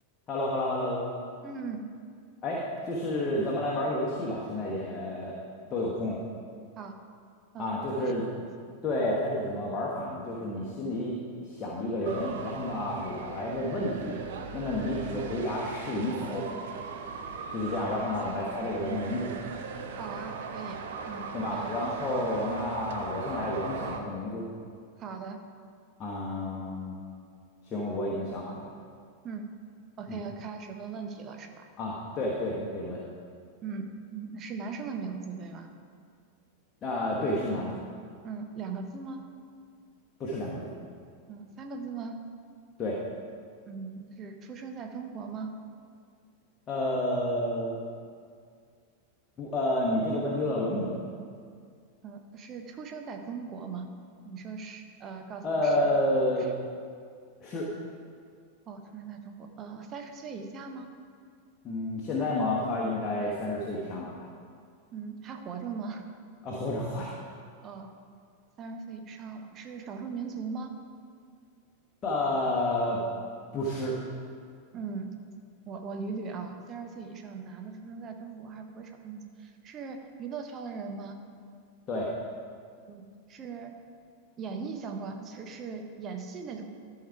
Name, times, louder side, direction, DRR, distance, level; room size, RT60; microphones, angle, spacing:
voice 1, 0.3-1.0 2.4-5.4 5.7-6.2 7.6-8.2 8.8-11.1 11.4-14.2 14.5-16.5 17.5-19.3 21.3-24.4 26.0-27.0 27.6-28.7 30.1-30.2 31.8-33.0 36.8-37.8 40.2-40.7 42.8-43.0 46.7-47.8 49.4-51.0 55.4-56.5 57.4-57.7 61.6-64.3 66.4-67.1 72.0-73.0 73.5-74.0 81.9-82.1, left 1 dB, 25° left, -4 dB, 1.3 m, -30 dB
voice 2, 1.4-1.8 6.8-6.9 7.5-8.3 11.8-11.9 14.7-14.9 20.0-20.8 21.0-21.9 25.0-25.4 29.2-29.5 30.0-31.7 33.6-35.7 38.2-39.2 41.3-42.2 43.7-45.5 52.0-53.9 54.2-55.9 58.7-60.9 64.9-66.0 67.6-67.9 68.6-70.7 74.7-75.2 75.7-81.2 82.9-83.7 84.4-86.6, right 5 dB, 30° right, 5 dB, 0.9 m, -39 dB
sound 1, 12.0-24.0, right 5 dB, 55° right, 0.7 m, -39 dB
13.0 x 4.9 x 4.7 m, 2.2 s
figure-of-eight pair, 90°, 0 cm